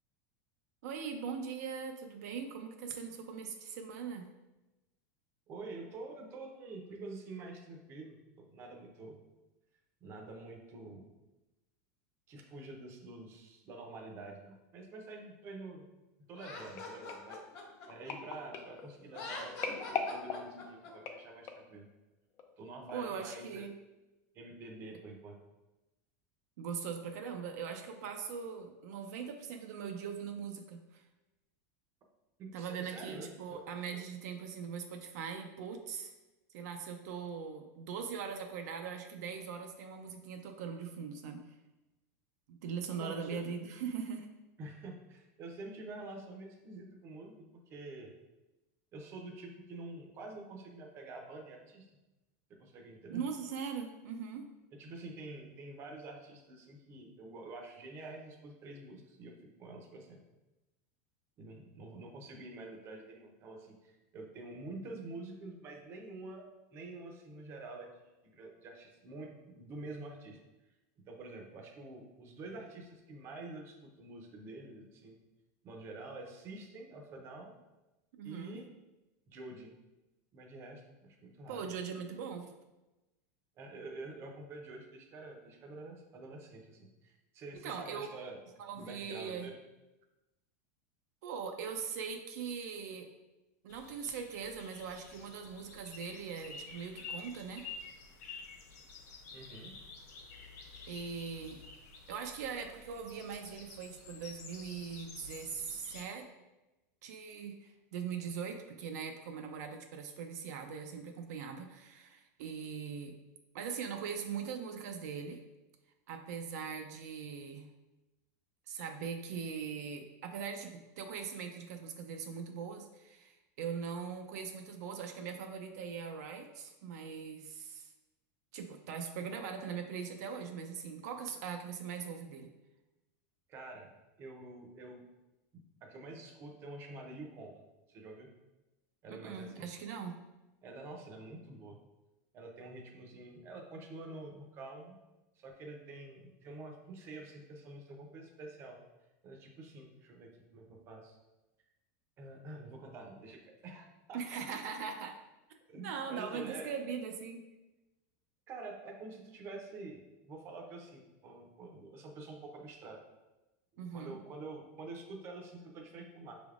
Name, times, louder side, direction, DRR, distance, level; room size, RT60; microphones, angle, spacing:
voice 1, 0.8-4.2 22.9-23.8 26.6-31.0 32.5-36.1 36.5-41.4 42.5-44.3 53.1-54.4 78.2-78.6 81.5-82.5 87.6-88.1 88.6-89.5 91.2-93.1 93.6-97.6 100.9-101.6 102.1-106.3 107.0-113.1 113.5-115.4 116.1-117.7 118.7-127.9 128.5-132.5 139.1-140.2 154.1-155.2 155.8-157.4 163.8-164.2, right 6 dB, 75° right, 4 dB, 0.5 m, -41 dB
voice 2, 5.5-9.2 10.0-11.1 12.3-15.9 16.3-17.4 17.9-21.9 22.6-23.7 24.3-25.4 32.4-33.6 43.0-43.4 44.6-48.1 48.9-51.9 52.6-53.2 54.7-60.2 61.4-66.5 66.7-70.4 71.1-75.2 75.6-77.5 78.2-78.7 79.3-79.7 80.3-81.6 83.6-88.4 88.7-89.6 99.3-99.7 133.5-133.9 134.2-135.0 135.5-137.6 137.9-138.3 139.0-139.7 140.6-141.8 142.3-145.0 145.4-148.8 149.2-151.2 152.2-154.5 155.7-156.8 158.5-163.0 163.9-166.4, right 2 dB, 30° right, 2 dB, 0.6 m, -47 dB
Laughter, 16.4-18.6 19.1-20.9, left 3 dB, 50° left, 1.0 m, -45 dB
sound 1, 16.8-21.8 22.4-22.6 22.9-23.0, left 5 dB, 30° left, 0.4 m, -42 dB
sound 2, 93.7-106.0, left 4 dB, 75° left, 0.8 m, -50 dB
6.0 x 3.4 x 2.4 m, 1.0 s
supercardioid pair, 160°, 9 cm